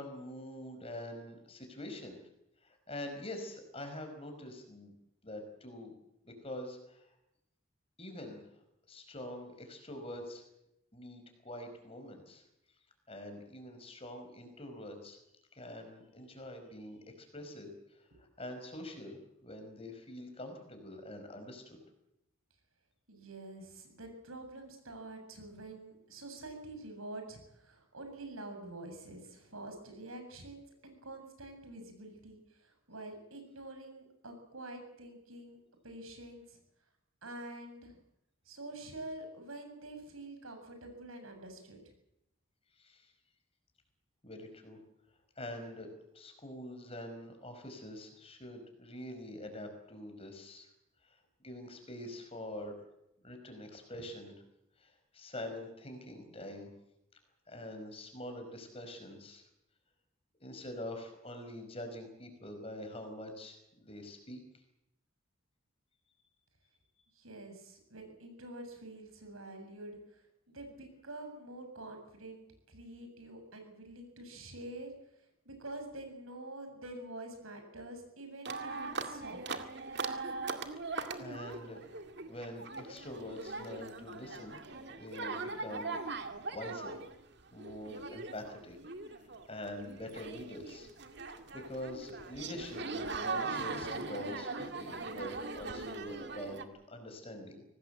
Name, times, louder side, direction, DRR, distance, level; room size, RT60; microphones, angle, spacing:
voice 1, 0.0-2.2 2.6-4.9 5.2-5.9 6.2-7.1 8.0-8.4 8.9-10.4 10.9-12.4 13.1-15.2 15.5-21.8 42.8-43.1 44.2-44.8 45.4-45.9 46.1-50.7 51.0-51.2 51.4-52.7 53.2-54.3 54.8-56.7 57.5-59.5 60.4-64.4 81.2-81.8 82.3-84.6 84.9-86.2 86.5-87.0 87.5-88.8 89.1-89.2 89.5-90.9 91.5-97.6, left 1 dB, 25° left, 6 dB, 5.3 m, -45 dB
voice 2, 23.1-35.6 35.8-36.6 37.2-37.9 38.5-41.8 67.1-74.9 75.5-79.5, right 2 dB, 80° right, 6 dB, 7.4 m, -47 dB
sound 1, 78.4-96.6, right 3 dB, 50° right, 2.1 m, -40 dB
25.0 x 18.5 x 7.8 m, 0.83 s
head